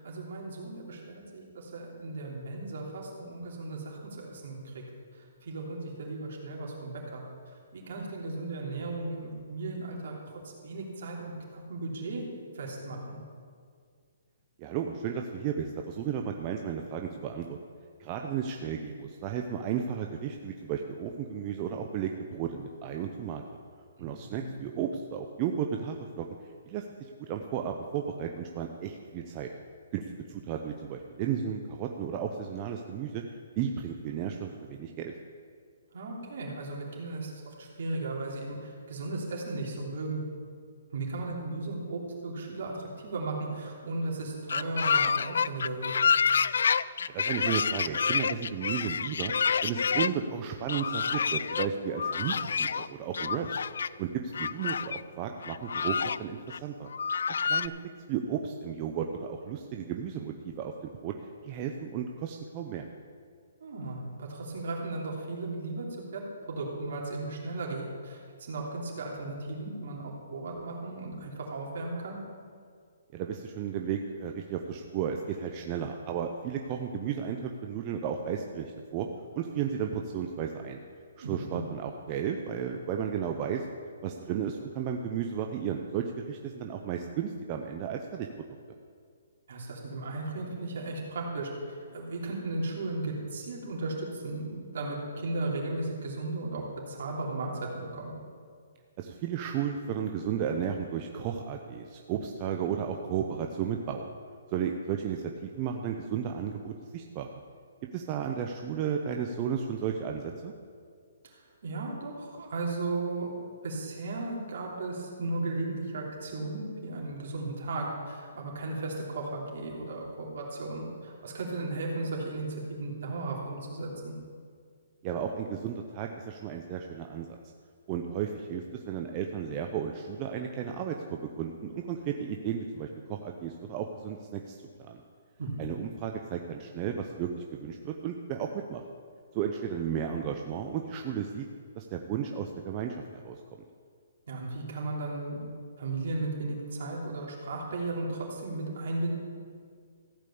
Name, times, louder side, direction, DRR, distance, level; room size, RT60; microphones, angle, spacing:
voice 1, 0.0-4.8 5.1-7.2 7.7-12.2 12.5-13.2 24.0-24.4 35.9-40.2 40.9-45.9 52.1-52.2 63.6-72.2 81.2-81.6 89.5-98.1 111.2-113.3 113.6-124.2 135.4-135.6 144.3-145.4 145.8-149.1, right 2 dB, 60° right, -2 dB, 3.3 m, -36 dB
voice 2, 14.6-17.6 18.0-23.4 24.0-26.3 26.7-26.8 27.3-29.5 29.9-33.2 33.6-35.1 47.1-49.3 49.6-53.6 54.0-54.1 54.4-56.9 57.3-57.7 58.1-61.1 61.4-62.9 73.1-79.1 79.3-80.8 81.2-83.6 84.0-88.3 99.0-104.1 104.5-107.3 107.9-110.5 125.0-127.4 127.9-135.0 135.6-138.8 139.3-141.5 141.8-143.4, right 8 dB, 25° right, 3 dB, 0.7 m, -34 dB
sound 1, 44.5-50.1 50.7-51.7 51.9-52.9 53.1-53.9 54.3-55.0 55.4-56.2 56.5-56.6 56.9-57.7, left 6 dB, 70° left, 0.3 m, -28 dB
15.0 x 5.2 x 8.5 m, 2.1 s
hypercardioid pair, 160°, 0 cm